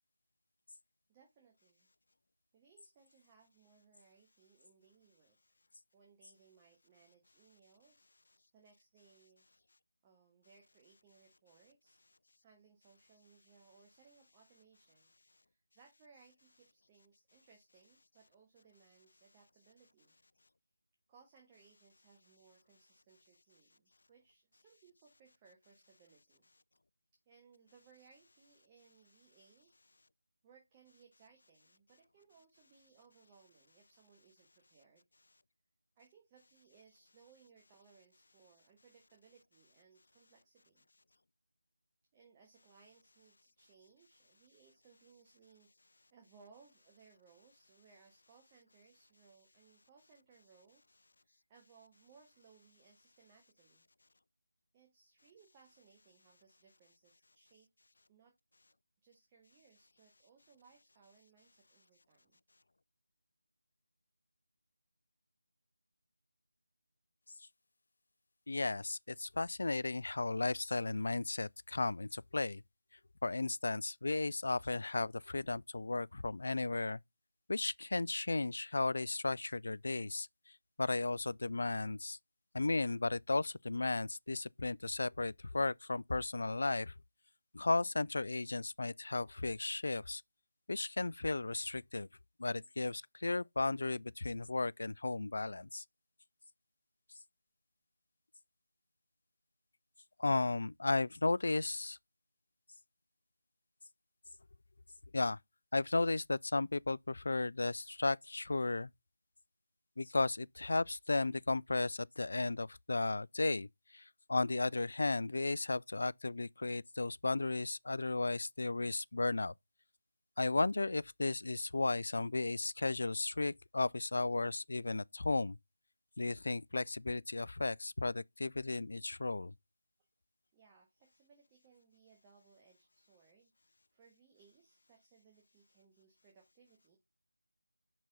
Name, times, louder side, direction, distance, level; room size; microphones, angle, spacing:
voice 1, 1.1-1.9 2.5-5.4 5.9-9.4 10.0-12.0 12.4-15.1 15.4-20.2 21.1-26.5 27.2-29.7 30.4-35.0 36.0-40.9 42.1-53.9 54.7-57.7 58.1-58.3 59.0-62.4 92.6-92.7 130.5-137.0, right 5 dB, 15° right, 1.5 m, -66 dB
voice 2, 68.5-72.6 73.2-77.0 77.5-80.3 80.8-82.2 82.5-86.9 87.5-90.2 90.7-92.1 92.4-95.8 100.2-102.0 105.1-105.4 105.7-108.9 110.0-113.7 113.9-114.0 114.3-119.5 120.4-125.6 126.2-129.5, left 3 dB, 55° left, 0.3 m, -34 dB
6.0 x 4.4 x 4.0 m
figure-of-eight pair, 165°, 0 cm